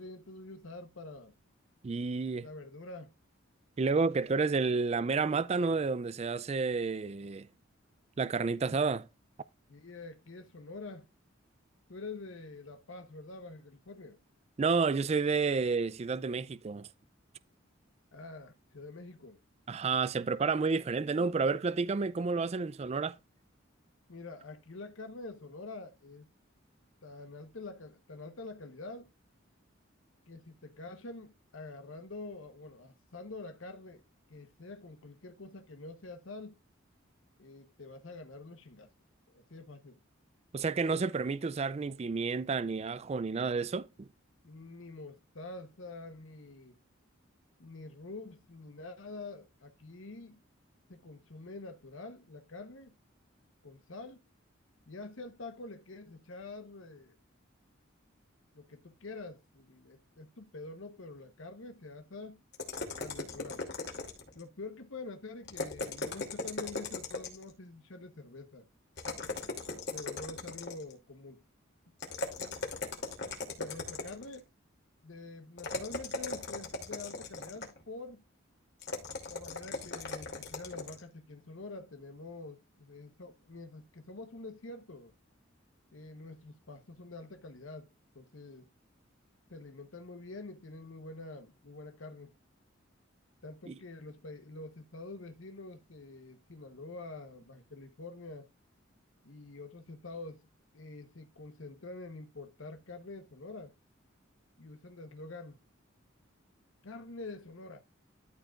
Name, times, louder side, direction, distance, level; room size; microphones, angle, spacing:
voice 1, 0.0-1.3 2.4-3.1 9.7-11.1 11.9-14.2 18.1-19.4 24.1-26.3 27.0-29.1 30.3-34.0 34.3-36.6 37.4-38.9 39.3-40.0 40.9-41.0 44.4-46.8 47.6-50.4 50.9-53.0 53.6-54.2 54.9-57.1 58.5-62.4 63.0-63.7 64.3-68.7 69.9-71.4 73.6-74.5 75.0-78.2 79.3-85.1 85.9-88.7 89.5-92.3 93.4-98.5 99.2-100.5 100.7-103.7 104.6-105.6 106.8-107.8, left 3 dB, 75° left, 1.0 m, -46 dB
voice 2, 1.8-2.5 3.8-7.5 8.2-9.1 14.6-16.9 19.7-23.2 40.5-43.9 93.7-93.8, right 4 dB, 30° right, 0.4 m, -30 dB
sound 1, 62.5-64.4 65.4-67.5 69.0-70.9 72.0-74.4 75.6-77.8 78.8-81.0, left 3 dB, 55° left, 2.8 m, -38 dB
13.0 x 5.1 x 2.4 m
head